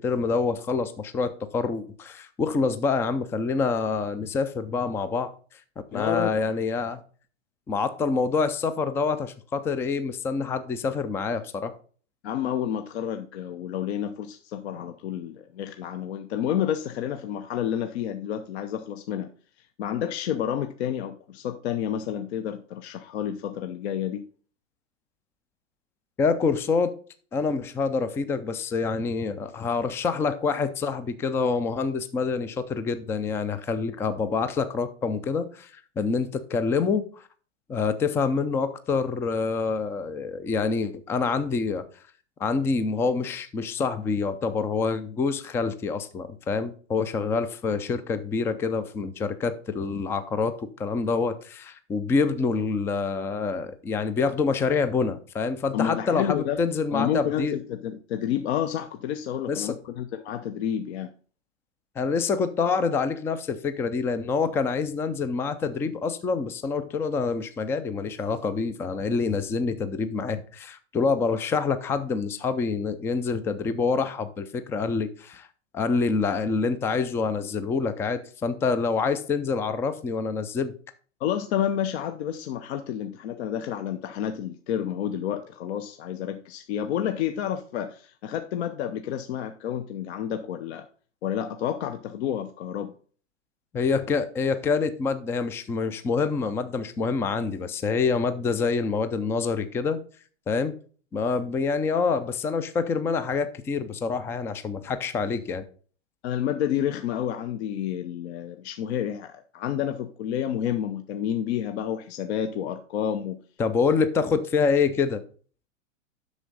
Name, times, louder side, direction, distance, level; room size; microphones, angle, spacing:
voice 1, 0.0-5.3 5.9-7.0 7.7-11.7 26.2-27.0 27.3-35.7 36.0-37.0 37.7-41.8 42.4-57.6 59.5-59.7 62.0-75.5 75.7-80.7 93.7-100.0 100.5-100.8 101.1-105.6 113.6-115.2, left 5 dB, 5° left, 0.3 m, -26 dB
voice 2, 5.9-6.5 12.2-19.3 19.6-24.3 55.7-56.6 56.9-61.1 81.2-90.9 91.2-92.9 106.2-113.4, left 10 dB, 55° left, 0.8 m, -30 dB
8.0 x 6.2 x 3.9 m
hypercardioid pair, 110°, 38 cm